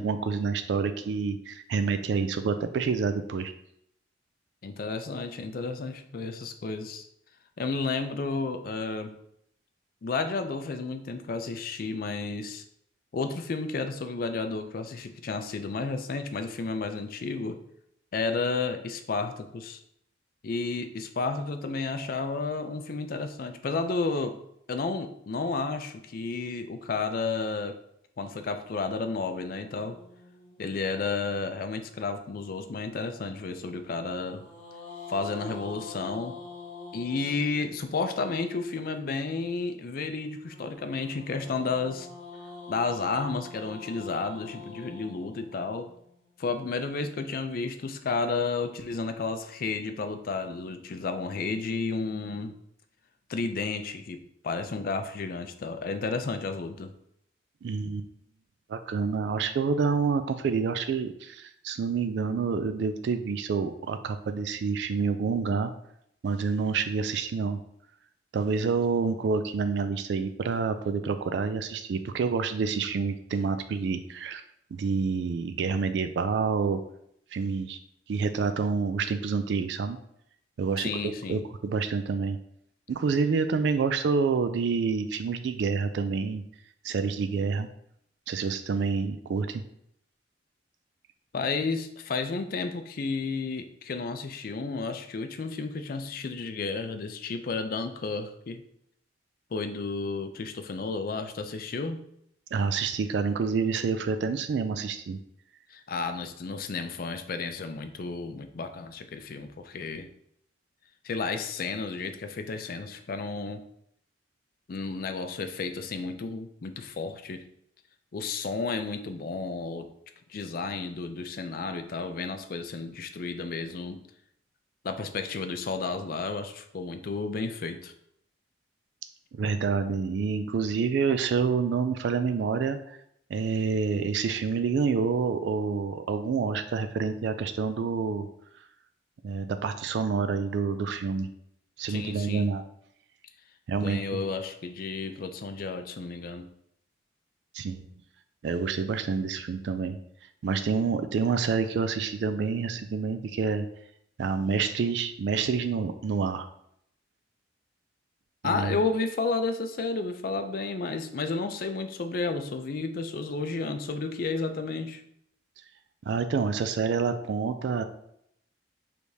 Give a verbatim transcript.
uma coisa na história que remete a isso. Eu vou até pesquisar depois. Interessante, interessante ver essas coisas. Eu me lembro, eh, Gladiador faz muito tempo que eu assisti, mas outro filme que era sobre Gladiador que eu assisti que tinha sido mais recente, mas o filme é mais antigo, era Spartacus. E Spartacus eu também achava um filme interessante. Apesar do. Eu não, não acho que o cara, quando foi capturado, era nobre, né, e tal. Ele era realmente escravo como os outros, mas é interessante ver sobre o cara fazendo a revolução. E supostamente o filme é bem verídico historicamente em questão das, das armas que eram utilizadas, tipo de, de luta e tal. Foi a primeira vez que eu tinha visto os caras utilizando aquelas redes pra lutar. Eles utilizavam rede e um tridente que parece um garfo gigante e tal. É interessante as lutas. Hum, bacana. Acho que eu vou dar uma conferida. Acho que, se não me engano, eu devo ter visto a capa desse filme em algum lugar, mas eu não cheguei a assistir, não. Talvez eu coloque na minha lista aí para poder procurar e assistir, porque eu gosto desses filmes temáticos de, de guerra medieval, filmes que retratam os tempos antigos, sabe? Eu gosto, Sim, eu, eu sim. curto bastante também. Inclusive, eu também gosto de filmes de guerra também, séries de guerra. Não sei se você também curte. Faz, faz um tempo que, que eu não assisti um. Eu acho que o último filme que eu tinha assistido de guerra desse tipo era Dunkirk. Foi do Christopher Nolan, eu acho. Tu assistiu? Ah, assisti, cara. Inclusive, isso aí eu fui até no cinema assistir. Ah, no, no cinema foi uma experiência muito, muito bacana assistir aquele filme, porque, sei lá, as cenas, do jeito que é feita as cenas, ficaram um negócio efeito assim muito, muito forte. O som é muito bom, o tipo, design do, do cenário e tal, vendo as coisas sendo destruídas mesmo, da perspectiva dos soldados lá, eu acho que ficou muito bem feito. Verdade. E, inclusive, se eu não me falha a memória, é, esse filme ele ganhou o- algum Oscar referente à questão do, é, da parte sonora aí do, do filme. Se eu não Sim, estiver sim. enganado. Realmente, Ganhou, eu acho que de produção de áudio, se eu não me engano. sim. É, eu gostei bastante desse filme também. Mas tem, um, tem uma série que eu assisti também recentemente que é a Mestres, Mestres no, no Ar. Ah, eu ouvi falar dessa série, ouvi falar bem, mas, mas eu não sei muito sobre ela, só vi pessoas elogiando sobre o que é exatamente. Ah, então, essa série ela conta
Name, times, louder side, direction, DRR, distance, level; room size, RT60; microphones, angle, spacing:
voice 1, 0.0-3.5 57.6-58.1 58.7-65.7 66.2-67.6 68.3-74.4 74.7-76.8 77.3-77.8 78.1-80.0 80.6-82.4 82.9-86.4 86.8-87.7 88.3-89.6 102.5-105.2 129.3-133.0 133.3-138.3 139.2-141.3 141.8-142.6 143.7-144.2 147.5-147.8 148.4-150.0 150.4-153.7 154.2-156.5 158.4-158.8 166.1-167.8, right 5 dB, 75° right, 9 dB, 0.3 m, -28 dB
voice 2, 4.6-7.1 7.6-9.1 10.0-12.6 13.1-17.6 18.1-19.8 20.4-24.4 24.7-27.8 28.2-30.0 30.6-34.4 35.1-36.4 36.9-42.1 42.7-45.9 46.4-52.6 53.3-56.9 80.8-81.4 91.3-98.6 99.5-102.0 105.7-110.1 111.0-113.6 114.7-117.4 118.1-119.9 120.3-124.0 124.8-127.9 141.9-142.5 143.8-146.5 158.4-165.0, left 4 dB, 55° left, 8 dB, 0.4 m, -32 dB
sound 1, 29.5-31.9 34.1-38.3 40.4-46.6, left 4 dB, 35° left, 1.0 m, -46 dB
4.7 x 3.3 x 2.7 m, 0.73 s
head